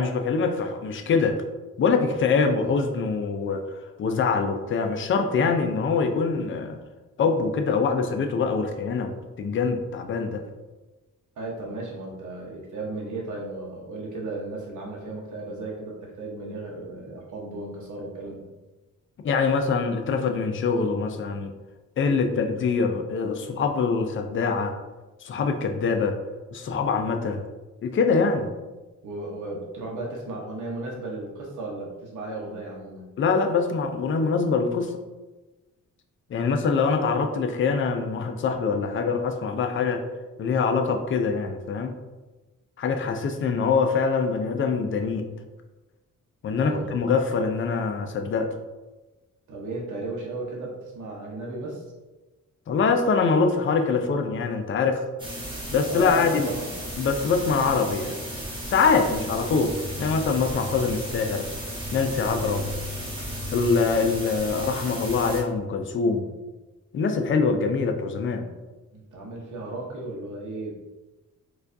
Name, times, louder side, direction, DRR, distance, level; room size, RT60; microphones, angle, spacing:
voice 1, 0.0-1.4 1.8-3.6 4.0-6.8 7.2-10.4 19.2-21.5 22.0-24.7 25.2-26.2 26.5-27.4 27.8-28.5 33.2-35.0 36.3-40.0 40.4-41.9 42.8-45.3 46.4-48.5 52.7-55.0 55.7-56.5 57.0-58.2 58.7-61.5 61.9-62.7 63.5-66.3 66.9-68.5, left 5 dB, 40° left, 5 dB, 0.4 m, -24 dB
voice 2, 11.4-18.5 29.0-33.1 46.6-47.0 49.5-51.8 55.9-56.7 59.2-59.4 69.1-70.8, right 2 dB, 75° right, -2 dB, 0.9 m, -35 dB
sound 1, 55.2-65.4, equal, 15° right, 0.8 m, -34 dB
4.5 x 2.4 x 2.6 m, 1.2 s
wide cardioid pair, 150°, 31 cm